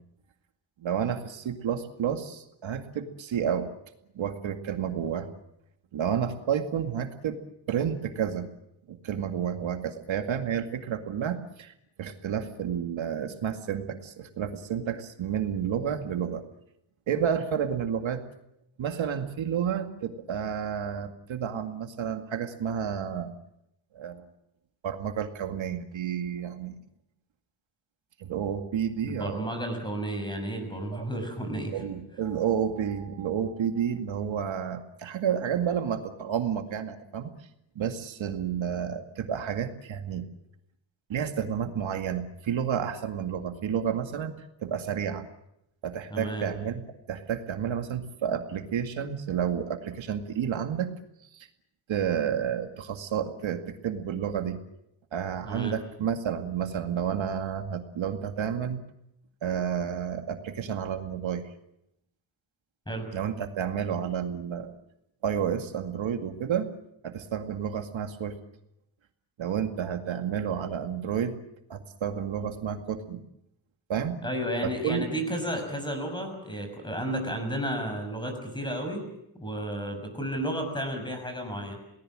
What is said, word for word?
لو انا في السي بلس بلس هكتب سي اوت واكتب الكلمة جواها، لو انا في بايثون هكتب برنت كذا والكلمة جواها وهكذا. فهي فاهم، هي الفكرة كلها في اختلاف ال- اسمها السنتكس، اختلاف السنتكس من لغة للغة. ايه بقى الفرق بين اللغات؟ مثلا في لغة تبقى بتدعم مثلا حاجة اسمها البرمجة الكونية دي، يعني ال أو أو بي دي، أو البرمجة الكونية يعني إيه البرمجة الكونية؟ ال أو أو بي ال أو أو بي دي اللي هو حاجة حاجات بقى لما تتعمق يعني هتفهم. بس ال- بتبقى حاجات يعني ليها استخدامات معينة. في لغة أحسن من لغة، في لغة مثلا تبقى سريعة فتحتاج تمام. تعمل تحتاج تعملها مثلا في ابلكيشنز، لو ابلكيشن تقيل عندك ت- تخصص ت- تكتبه باللغة دي. آه، عندك تمام. مثلا مثلا لو أنا هت- لو أنت هتعمل ابلكيشن على الموبايل، حلو. لو أنت هتعمله على الاي او اس اندرويد وكده هتستخدم لغة اسمها سويفت. لو أنت هتعمله على اندرويد هتستخدم لغة اسمها كوتلين. فاهم؟ ايوه، يعني يعني فكل دي كذا كذا لغه، يعني ك- عندك عندنا لغات كتيره قوي، وكل لغه بتعمل بيها حاجه معينه.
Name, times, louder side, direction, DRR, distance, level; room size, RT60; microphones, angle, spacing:
voice 1, 0.8-3.7 4.1-5.3 5.9-7.4 7.7-8.5 8.9-11.7 12.0-16.4 17.1-18.2 18.8-23.3 23.9-24.3 24.8-26.7 28.2-29.4 30.9-31.0 31.7-37.3 37.8-40.3 41.1-45.3 45.8-50.9 51.3-51.5 51.9-54.6 55.1-58.8 59.4-61.5 63.1-64.7 65.2-66.7 67.0-68.4 69.4-71.4 71.7-73.2 73.9-74.2 74.6-75.1, right 8 dB, 90° right, 6 dB, 2.3 m, -30 dB
voice 2, 29.0-31.8 46.1-46.5 55.4-55.8 62.9-63.0 74.2-79.0 79.3-81.7, right 1 dB, 10° left, 5 dB, 6.4 m, -32 dB
29.0 x 19.0 x 7.7 m, 0.81 s
wide cardioid pair, 160°, 45 cm